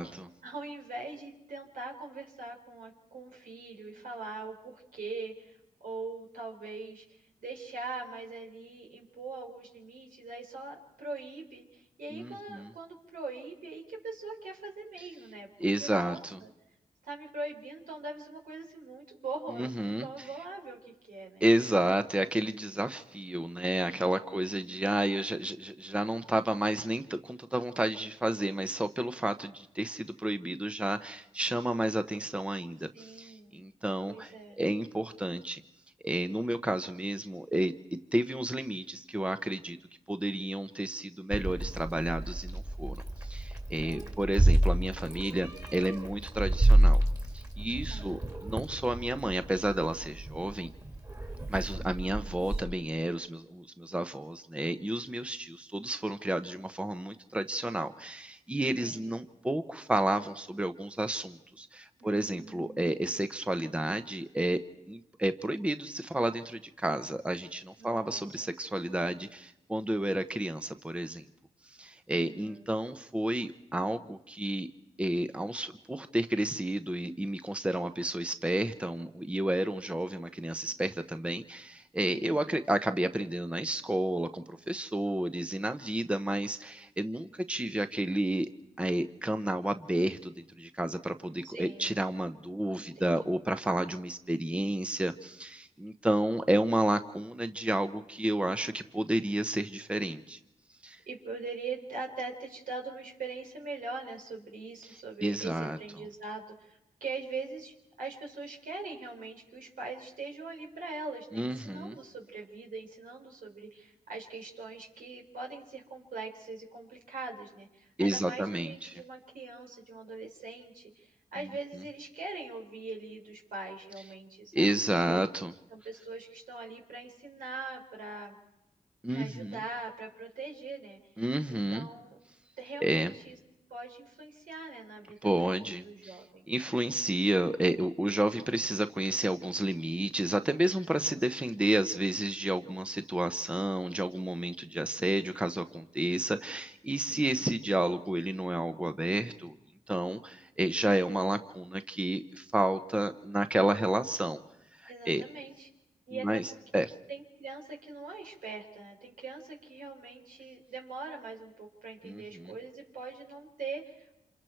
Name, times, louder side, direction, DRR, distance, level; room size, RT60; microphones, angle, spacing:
voice 1, 0.4-15.5 15.8-16.5 17.0-21.4 32.9-33.6 34.1-34.6 43.7-44.2 47.9-48.2 52.0-52.4 58.6-59.2 62.0-62.9 67.8-68.5 72.1-72.7 82.1-82.6 91.4-92.0 92.7-93.1 101.1-124.7 125.1-125.3 125.7-128.4 129.1-131.0 131.5-132.2 132.6-133.4 133.7-135.5 135.8-136.5 147.1-147.5 154.9-155.7 156.1-156.4 157.1-164.2, right 3 dB, 85° right, 1 dB, 4.1 m, -42 dB
voice 2, 12.1-12.7 15.6-16.4 19.5-20.1 21.4-35.6 36.0-37.7 38.1-39.8 40.1-47.0 47.3-50.7 51.5-64.6 64.9-71.2 71.6-74.7 75.0-88.5 88.8-100.4 100.8-101.0 105.2-105.8 111.3-112.0 118.0-119.0 124.5-125.5 129.0-129.6 131.2-131.9 132.8-133.1 135.2-136.2 136.5-149.6 149.9-154.4 154.8-155.2 156.2-156.9 162.0-162.5, right 1 dB, 10° right, 9 dB, 0.9 m, -31 dB
Meow, 41.3-52.6, right 1 dB, 25° right, 2.7 m, -29 dB
28.0 x 27.0 x 4.6 m, 0.89 s
cardioid pair, 80°, 14 cm